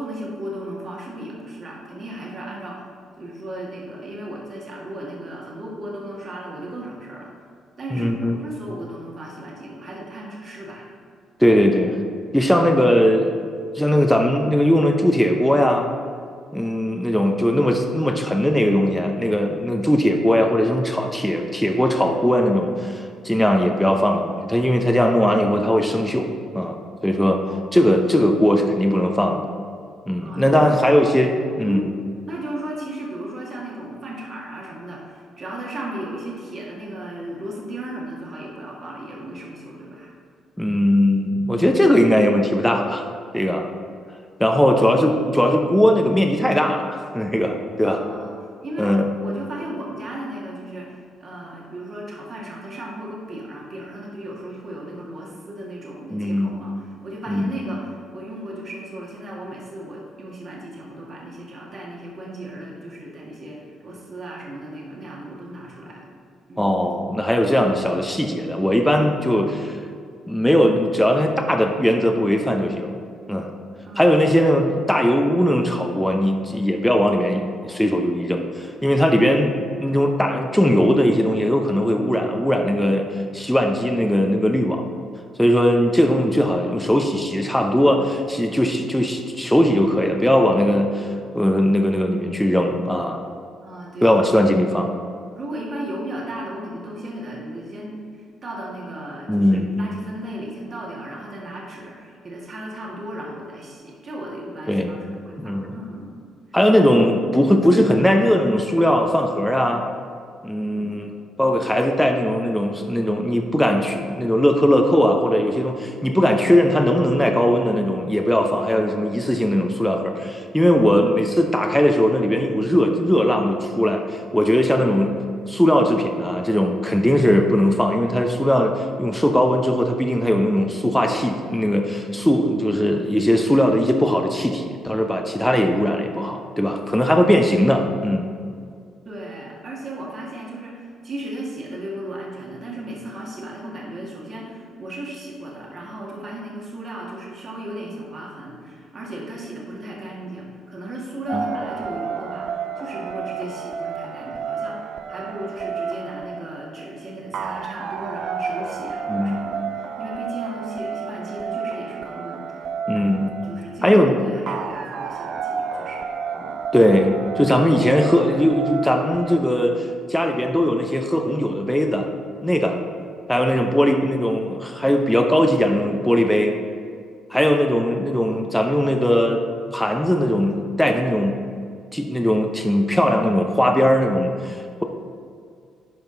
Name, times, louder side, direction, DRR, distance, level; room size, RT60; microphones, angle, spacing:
voice 1, 0.0-2.8 3.2-7.3 7.8-10.9 27.4-27.8 30.2-31.1 31.6-31.9 32.3-40.2 44.5-45.3 47.8-66.1 66.5-66.7 73.8-74.1 93.6-94.4 95.3-106.1 107.3-107.6 110.6-111.0 139.0-163.1 163.4-166.1 166.3-166.6, right 1 dB, 45° right, -3 dB, 2.0 m, -35 dB
voice 2, 7.9-8.4 11.4-11.9 12.3-15.9 16.5-26.3 26.5-27.4 27.7-29.4 30.1-31.3 31.6-31.8 40.6-43.1 43.3-43.7 44.4-48.0 48.8-49.1 56.1-56.5 57.3-57.5 66.6-69.8 70.3-72.9 73.3-73.5 74.0-83.1 83.3-84.8 85.4-93.2 94.0-94.9 99.3-99.7 104.7-104.9 105.4-105.7 106.5-109.8 110.4-111.1 111.4-125.2 125.5-138.2 151.3-151.4 159.1-159.4 162.9-163.3 163.8-164.1 166.7-172.1 172.4-172.8 173.3-176.5 177.3-179.4 179.7-181.4 181.9-184.8, equal, 5° left, 3 dB, 0.8 m, -19 dB
sound 1, 151.3-169.4, right 6 dB, 65° right, 0.5 m, -31 dB
10.5 x 5.2 x 4.0 m, 2.2 s
cardioid pair, 90°, 0 cm